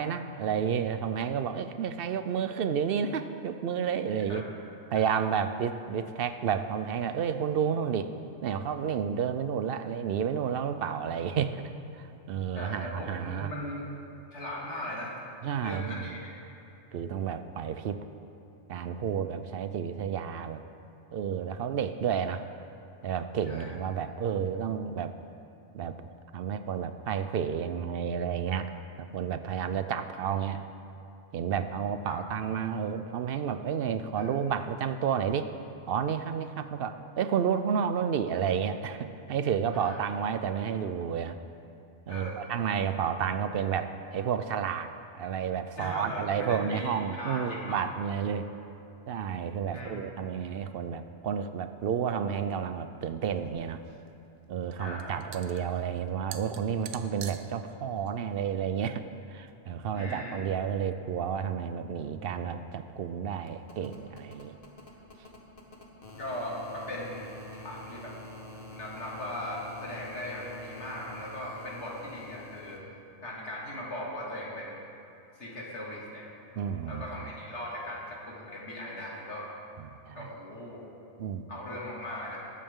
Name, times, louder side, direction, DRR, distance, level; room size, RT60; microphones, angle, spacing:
voice 1, 0.0-4.4 4.9-8.1 8.4-11.7 12.0-13.5 15.4-16.2 16.9-18.0 18.7-20.6 21.1-22.4 23.0-25.1 25.7-26.0 26.3-30.6 31.3-35.5 35.9-41.4 42.1-44.9 45.1-48.5 49.1-53.8 54.5-64.5 76.6-77.0 79.8-80.3 81.2-81.4, right 7 dB, 65° right, 10 dB, 0.7 m, -31 dB
voice 2, 12.5-13.8 14.3-15.1 15.6-16.2 23.5-23.7 32.1-32.2 34.2-34.3 39.7-40.0 42.1-42.6 45.8-47.8 49.7-49.9 54.8-55.2 55.5-55.6 59.9-60.4 66.1-68.1 68.7-74.9 75.4-76.3 76.9-79.5 80.1-80.9 81.5-82.4, left 1 dB, 80° left, -5 dB, 2.6 m, -39 dB
sound 1, 53.4-59.5, right 8 dB, 80° right, 1.0 m, -48 dB
sound 2, 61.6-61.7 61.9-72.8 74.2-74.3, left 1 dB, 50° left, 1.5 m, -47 dB
19.5 x 8.5 x 3.7 m, 2.7 s
omnidirectional pair, 1.2 m